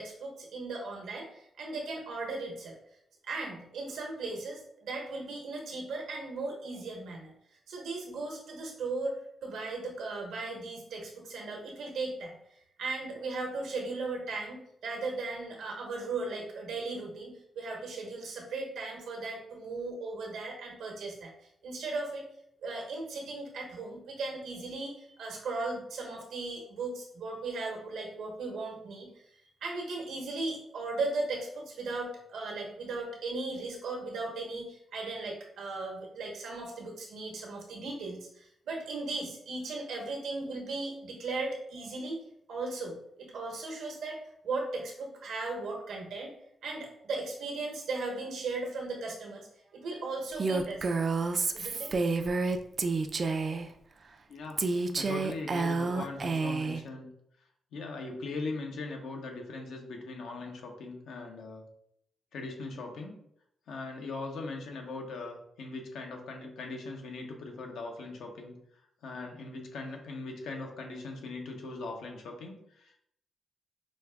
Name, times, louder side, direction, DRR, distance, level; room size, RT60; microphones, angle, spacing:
voice 1, 0.0-2.7 3.2-7.3 7.7-9.2 9.4-12.3 12.8-21.3 21.6-22.2 22.6-29.2 29.6-42.2 42.5-44.2 44.4-46.3 46.6-49.5 49.7-51.0 51.5-51.9, right 3 dB, 85° right, 0 dB, 1.0 m, -37 dB
Female speech woman speaking, 50.4-53.7 54.6-56.8, right 4 dB, 45° right, 0.3 m, -29 dB
voice 2, 55.0-57.1 57.7-61.6 62.3-63.1 63.7-68.6 69.0-73.0, left 3 dB, 80° left, 2 dB, 0.7 m, -40 dB
5.1 x 2.4 x 2.2 m, 0.72 s
cardioid pair, 75°, 0 cm